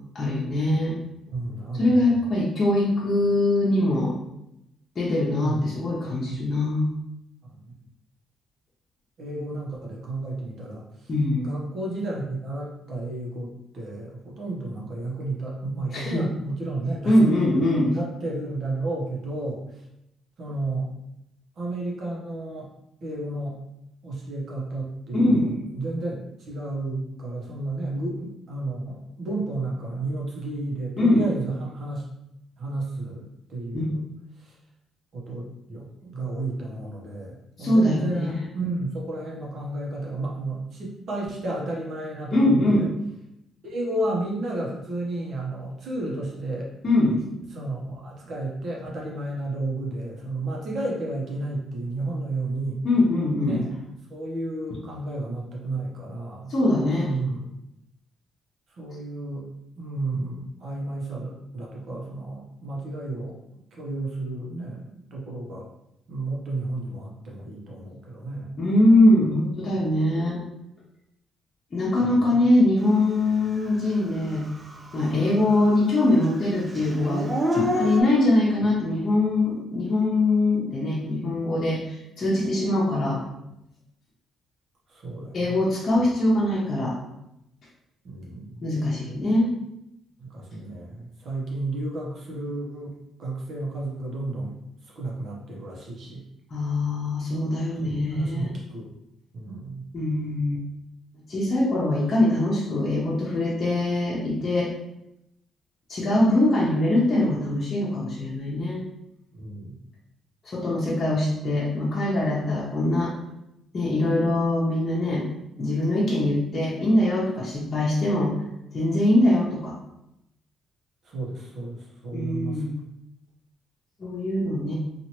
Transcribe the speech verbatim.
あるよね。うん、あるそれがやっぱり教育にも出てるなってうん、すごい感じるな。あの英語なんかで考えてみたら、うん。学校時代に習った英語ってほとんどなんか役に立まあ役立もちろんね確かにうんうん役に立うん。ってるんだろうけど、そのアメリカの英語の教え方っていうのはうん。全然違うから、そんなねぐあの文法なんか二の次でとりあうん。えずは話し話すっていうん。うことよが多いと思うので、もうそうだよ全然、ね。うん、そこら辺の考え方が、ま、あの失敗して当たり前なうんうん。ところで、英語はみんなが普通にあのツールとしてうん。その扱えて当たり前な道具で、その間違えてはいけないっていう日本のようにうんうんうん。ね、そういう考えが全くないから、うそうだね。ん、そういう、うん、曖昧さだ、だとか、その間違いを許容するね、ところがもっと日本にもあってもいいと思うけどね。うーん、ほんとだよね。なかなかね、日本人で、まあ、英語に興味を持てるっていう子があんまりいないんじゃないかなって、日本日本でね、日本語で通じてしまうから、そうだよね。英語を使う必要がないからうん、難しいよね。難しいね。最近留学する学生の数がどんどん少なくなってるらしいし、ああ、そうだよそういう話もね。聞く。うん、うーん。小さい頃はいかに楽しく英語と触れていて、違う文化に触れるっていうのが楽しいのかもしれないね。うん、外の世界を知って、まあ、海外だったらこんな、ね、いろいろみんなね、自分の意見言っていいんだよとか、失敗しても全然いいんだよとか、そうです、そうです、そうう思います。ーん、そういうのをね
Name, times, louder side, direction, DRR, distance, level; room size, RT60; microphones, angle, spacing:
voice 1, 0.1-1.0 1.8-4.1 5.0-6.9 11.1-11.5 15.9-16.2 17.0-18.0 25.1-25.6 31.0-31.2 33.7-33.9 37.6-38.5 42.3-42.9 46.8-47.2 52.8-53.7 56.5-57.1 68.6-70.4 71.7-74.5 74.9-77.3 77.5-83.2 85.3-87.0 88.6-89.5 96.5-98.5 99.9-100.6 101.3-104.7 105.9-108.8 110.4-113.1 113.7-115.2 115.6-118.3 118.7-119.7 122.1-122.7 124.0-124.7, left 1 dB, 45° left, -6 dB, 0.8 m, -22 dB
voice 2, 1.3-2.2 5.3-5.7 6.2-6.4 7.5-7.7 9.2-11.1 11.4-17.3 17.6-17.7 17.9-19.8 20.4-20.9 21.6-22.7 23.0-23.6 24.0-32.0 32.6-34.0 34.4-34.5 35.1-42.9 43.6-46.7 47.5-52.8 53.4-53.8 54.1-56.5 56.9-57.5 58.8-59.5 59.8-65.7 66.1-68.5 72.0-72.2 84.9-85.6 88.0-88.7 90.2-94.5 94.8-96.2 97.8-98.9 99.3-99.8 109.3-109.8 121.0-122.8, right 2 dB, 60° right, -3 dB, 0.8 m, -32 dB
Dog / Siren, 73.7-73.8 74.2-75.7 75.9-78.0, equal, 25° right, 0.4 m, -28 dB
2.9 x 2.5 x 2.8 m, 0.85 s
cardioid pair, 90°, 0 cm